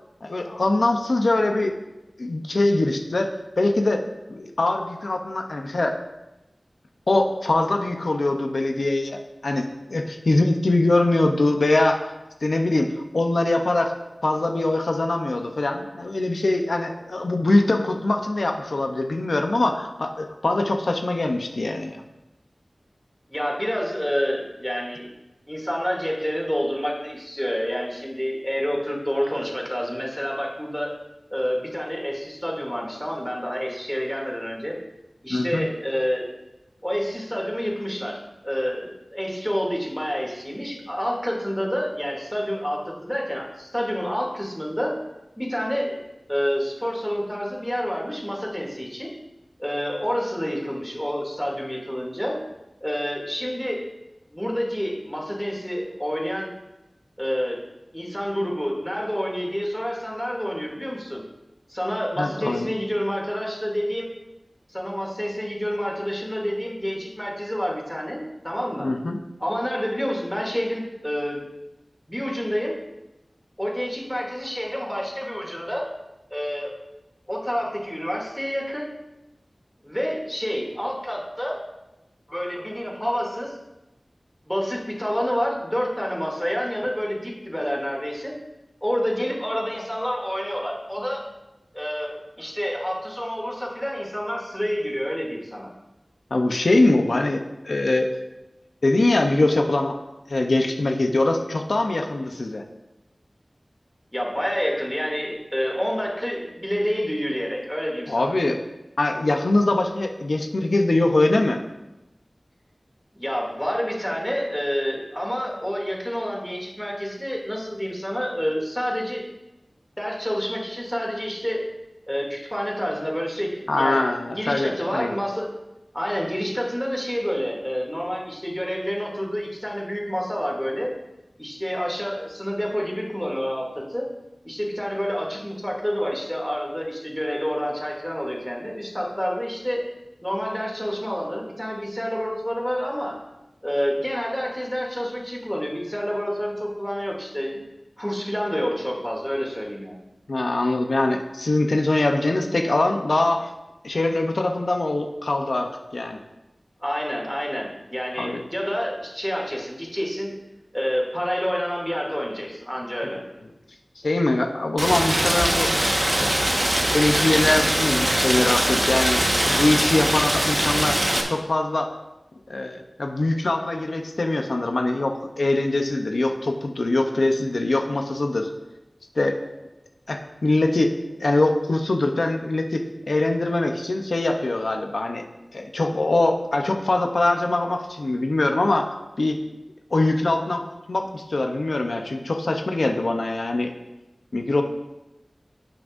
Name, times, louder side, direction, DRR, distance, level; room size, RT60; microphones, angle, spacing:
voice 1, 0.2-1.8 2.2-3.3 3.6-4.0 4.3-5.9 7.1-12.1 12.4-13.9 14.2-22.0 35.3-35.7 62.2-62.7 68.8-69.2 96.3-98.1 98.8-100.0 100.3-102.6 108.1-108.6 109.0-111.6 123.7-125.1 150.3-153.5 153.8-156.2 158.2-158.4 164.0-165.8 166.2-166.3 166.9-171.0 171.3-171.9 172.5-178.5 179.2-179.3 180.1-180.9 181.2-182.8 183.1-185.2 185.5-189.4 189.9-190.6 190.9-193.7 194.3-194.6, left 2 dB, 90° left, 4 dB, 0.7 m, -23 dB
voice 2, 23.3-25.1 25.5-30.9 31.3-34.8 35.2-36.3 36.8-45.0 45.4-46.0 46.3-49.1 49.6-52.4 52.8-53.9 54.3-56.5 57.2-57.6 57.9-61.2 61.7-64.1 64.7-68.9 69.4-71.5 72.1-72.8 73.6-75.9 76.3-76.8 77.3-78.9 79.8-81.6 82.3-83.6 84.5-88.3 88.8-91.2 91.7-95.7 104.1-108.3 113.1-119.3 120.0-121.7 122.1-124.1 124.3-125.5 125.9-131.0 131.4-134.1 134.4-139.8 140.2-143.2 143.6-147.6 148.0-149.9 156.8-160.4 160.7-163.2, equal, 10° left, -2 dB, 2.7 m, -28 dB
Rain, 164.8-171.2, right 1 dB, 40° right, 1.4 m, -22 dB
18.0 x 6.1 x 2.6 m, 0.98 s
wide cardioid pair, 40°, 0 cm